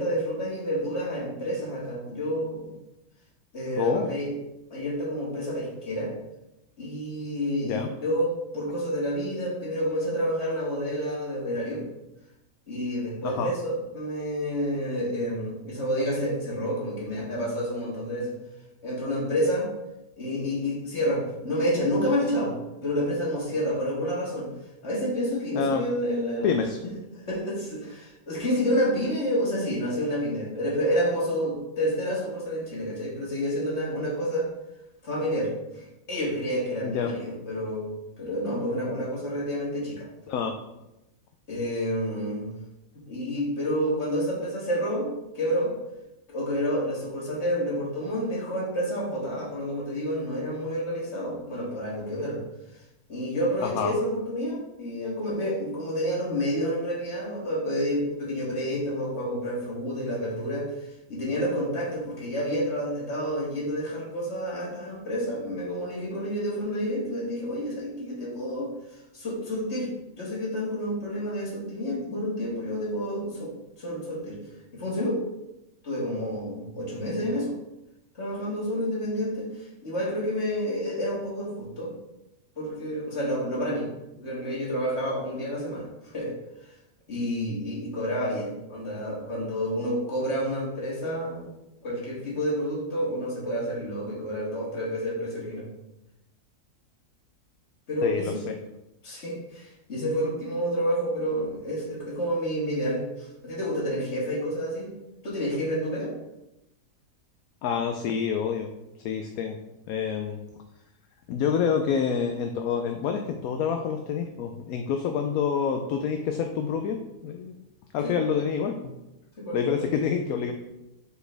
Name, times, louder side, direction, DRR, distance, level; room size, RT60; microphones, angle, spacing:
voice 1, 0.0-2.7 3.5-4.3 4.7-6.1 6.8-11.8 12.7-18.4 18.8-19.7 20.2-22.5 22.8-24.5 24.8-26.7 27.1-34.5 35.0-40.1 41.5-42.5 43.1-45.1 45.3-45.7 46.3-52.4 53.1-68.7 69.1-73.5 73.8-74.4 74.7-75.2 75.8-77.5 78.2-81.9 82.6-83.9 84.2-86.3 86.6-86.7 87.1-91.5 91.8-95.7 97.9-98.4 99.0-104.9 105.2-106.1 118.0-118.2 119.4-119.8, equal, 45° left, -4 dB, 2.0 m, -29 dB
voice 2, 3.8-4.1 7.6-7.9 13.2-13.5 25.5-25.8 26.4-26.8 36.8-37.1 40.3-40.5 53.6-53.9 98.0-98.3 107.6-108.7 109.0-109.6 109.9-110.4 111.3-117.5 117.9-118.9 119.5-120.5, left 7 dB, 70° left, 5 dB, 1.0 m, -27 dB
6.8 x 4.5 x 3.4 m, 0.92 s
omnidirectional pair, 1.7 m